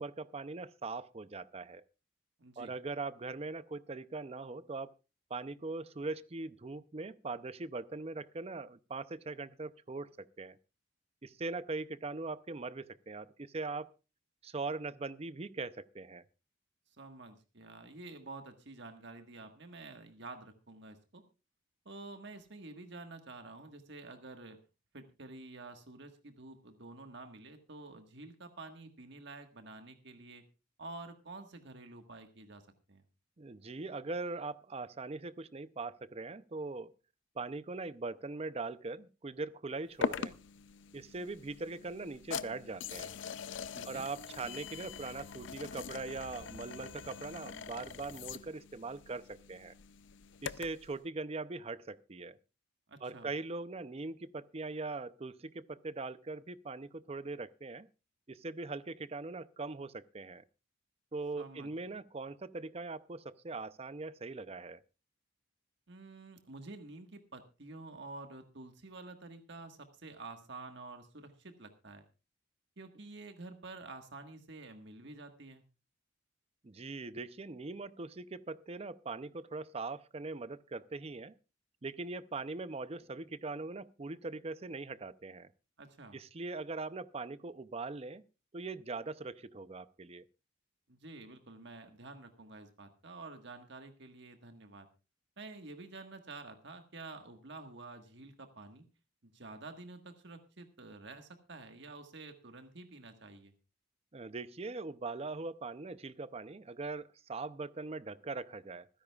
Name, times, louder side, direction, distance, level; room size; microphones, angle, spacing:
voice 1, 0.0-1.8 2.6-4.9 5.3-10.6 11.2-13.9 14.4-16.2 33.4-36.9 37.4-40.4 40.9-43.1 43.9-49.8 50.4-52.4 53.0-57.9 58.3-60.4 61.1-64.8 76.6-81.3 81.8-85.5 86.1-88.2 88.5-90.2 104.1-108.9, right 3 dB, 30° right, 0.5 m, -41 dB
voice 2, 2.4-2.7 17.0-21.2 21.8-24.6 24.9-30.4 30.8-32.6 32.9-33.0 43.7-44.1 52.9-53.3 61.3-61.9 65.9-72.0 72.8-75.6 85.8-86.2 90.9-94.9 95.4-98.8 99.2-103.5, right 3 dB, 60° right, 1.6 m, -49 dB
sound 1, 40.0-50.9, left 6 dB, 65° left, 0.5 m, -43 dB
26.0 x 10.0 x 2.4 m
head